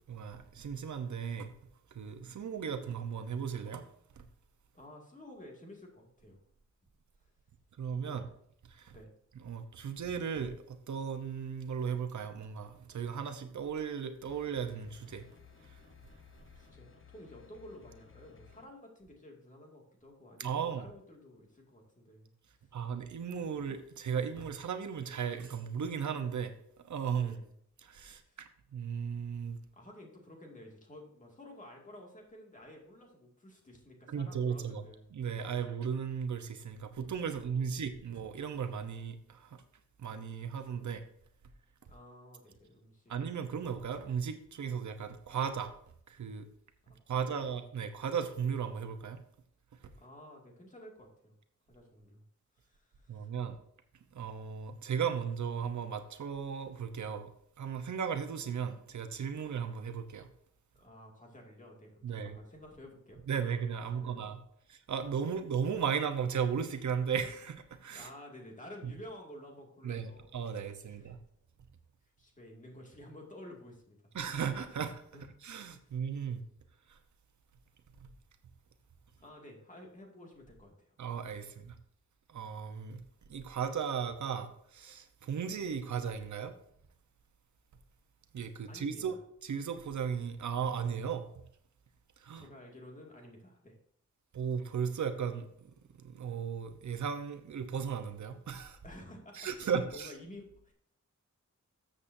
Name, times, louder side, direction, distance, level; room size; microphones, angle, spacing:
voice 1, 0.1-1.5 1.9-3.8 4.2-4.3 7.8-8.2 8.7-9.0 9.4-15.2 20.4-20.8 22.7-26.5 26.9-27.3 27.8-29.6 34.1-34.8 35.1-39.6 40.0-41.0 43.1-45.7 46.1-46.5 47.1-49.2 53.1-53.6 54.1-57.3 57.6-60.3 62.0-62.3 63.3-64.4 64.7-68.1 69.8-71.2 74.1-74.9 75.4-76.4 81.0-81.7 82.3-83.0 83.3-86.5 88.3-89.1 89.4-91.3 92.2-92.4 94.3-95.5 96.0-98.8 99.3-100.1, right 7 dB, 75° right, 1.0 m, -36 dB
voice 2, 4.7-6.4 8.0-8.2 8.9-9.1 16.5-22.3 22.6-22.7 27.2-27.6 28.2-28.4 29.8-35.1 37.3-37.9 41.9-43.1 46.8-47.5 50.0-51.4 51.7-52.2 52.6-53.3 60.8-63.2 63.8-64.3 67.9-71.1 72.2-74.1 75.1-75.4 75.9-76.0 79.2-81.0 88.7-89.2 92.4-93.8 98.8-100.7, left 1 dB, 25° left, 2.4 m, -52 dB
sound 1, 14.3-18.7, left 6 dB, 45° left, 1.2 m, -57 dB
13.5 x 7.5 x 2.7 m
wide cardioid pair, 150°, 30 cm